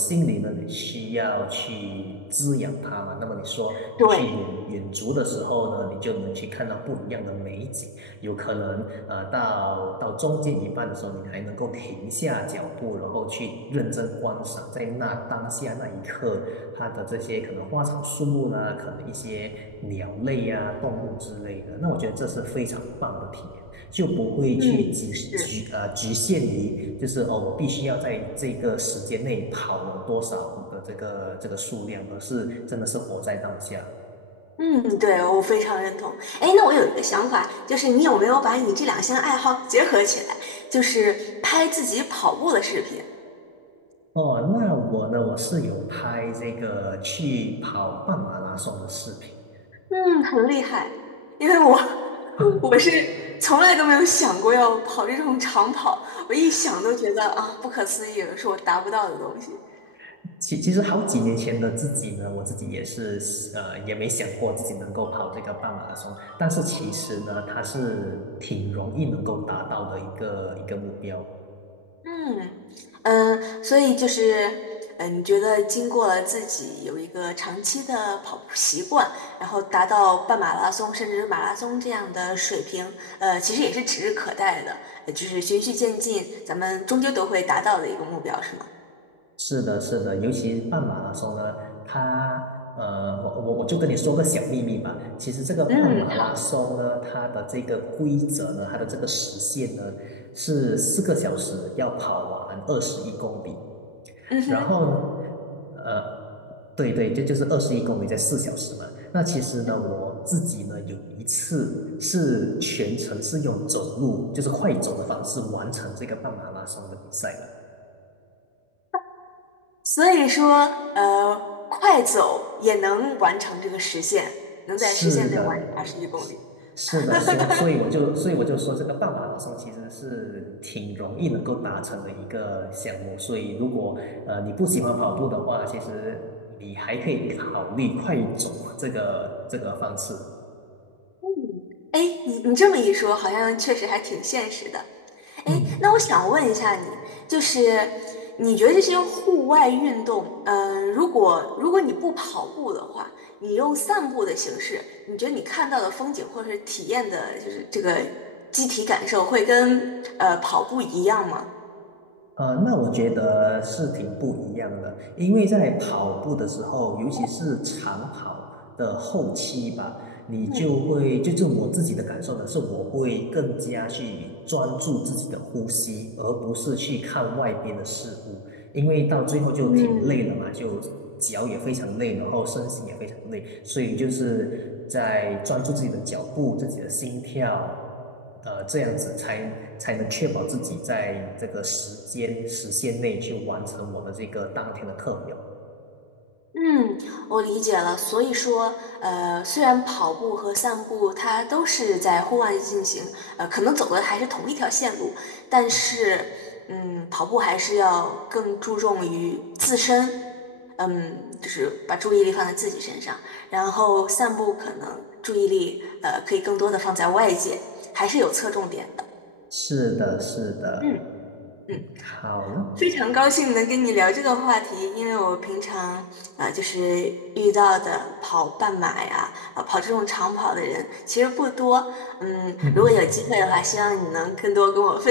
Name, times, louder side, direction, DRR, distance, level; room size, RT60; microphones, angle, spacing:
voice 1, 0.0-23.4 23.7-33.9 44.1-49.3 52.3-52.7 56.4-56.7 60.0-60.2 60.4-71.3 89.4-103.6 104.2-105.2 105.8-106.2 106.8-117.5 124.8-125.7 126.2-126.3 126.8-140.3 145.5-145.8 162.4-168.5 168.8-180.9 181.2-187.8 188.4-189.5 189.8-195.4 219.5-220.9 221.7-222.8 232.6-232.9, equal, 5° right, 6 dB, 1.8 m, -26 dB
voice 2, 4.0-4.3 24.6-25.0 25.3-25.5 34.6-43.1 49.9-50.9 51.4-52.0 52.4-59.6 72.0-74.6 75.0-88.7 95.7-96.3 104.3-104.7 109.7-109.9 119.8-124.3 124.7-126.4 126.9-127.7 141.2-141.6 141.9-144.9 145.2-158.1 158.5-161.5 167.2-167.3 170.5-170.6 179.6-180.2 196.5-210.2 210.8-219.0 220.8-221.0 221.7-222.2 222.8-235.1, left 6 dB, 50° left, 13 dB, 0.6 m, -22 dB
sound 1, 18.8-28.7, right 1 dB, 65° right, 5.8 m, -48 dB
sound 2, 65.0-68.2, right 1 dB, 35° right, 5.8 m, -45 dB
28.0 x 22.5 x 9.5 m, 2.9 s
omnidirectional pair, 1.7 m